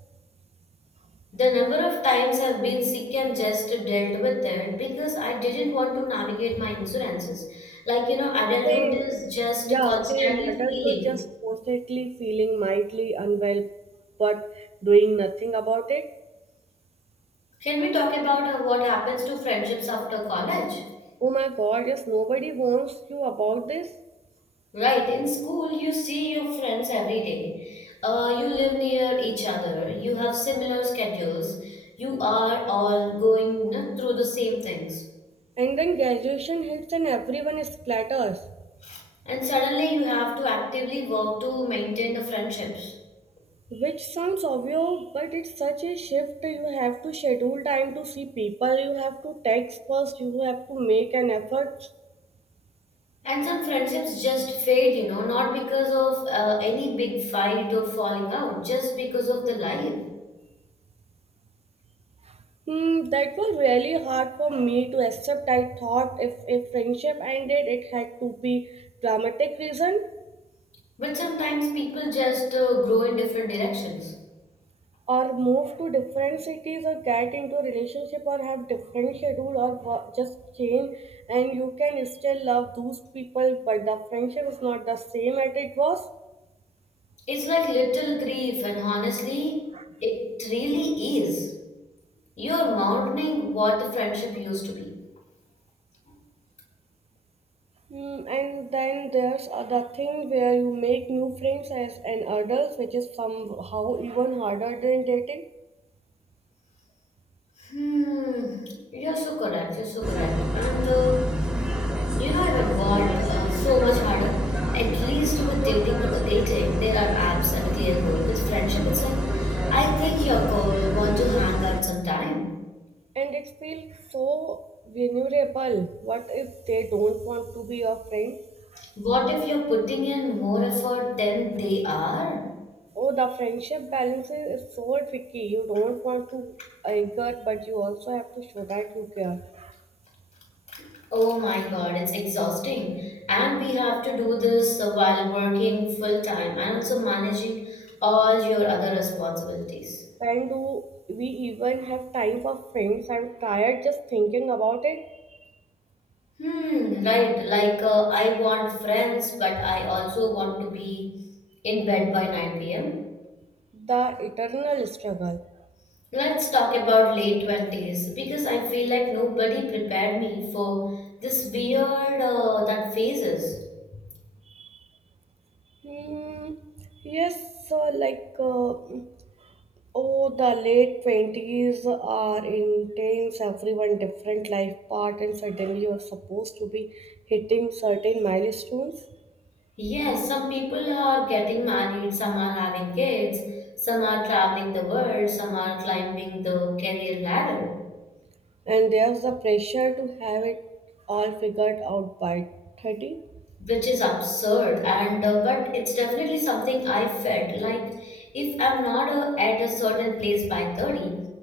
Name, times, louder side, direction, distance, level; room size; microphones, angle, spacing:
voice 1, 1.3-11.1 17.6-20.8 24.7-35.0 38.8-39.0 39.3-42.9 53.2-60.1 71.0-74.1 87.3-89.6 90.0-91.5 92.4-94.9 107.6-111.3 112.1-122.6 129.0-132.5 140.7-150.0 156.4-161.2 161.6-163.0 166.1-173.6 189.8-193.6 193.8-197.8 203.6-211.2, left 2 dB, 75° left, 5.2 m, -25 dB
voice 2, 8.6-9.0 9.6-13.7 14.2-16.1 21.2-23.9 35.6-38.4 43.7-51.9 62.7-70.1 75.1-86.1 97.9-105.5 123.2-124.6 124.9-128.4 128.7-128.8 133.0-136.5 136.8-139.7 150.2-155.1 163.7-165.4 174.6-174.7 175.8-176.6 177.0-179.0 179.9-189.0 198.7-200.6 201.1-202.5 202.8-203.2, right 4 dB, 55° right, 0.6 m, -26 dB
sound 1, 110.0-121.8, equal, 10° right, 3.0 m, -26 dB
25.0 x 10.5 x 2.3 m
wide cardioid pair, 70°, 12 cm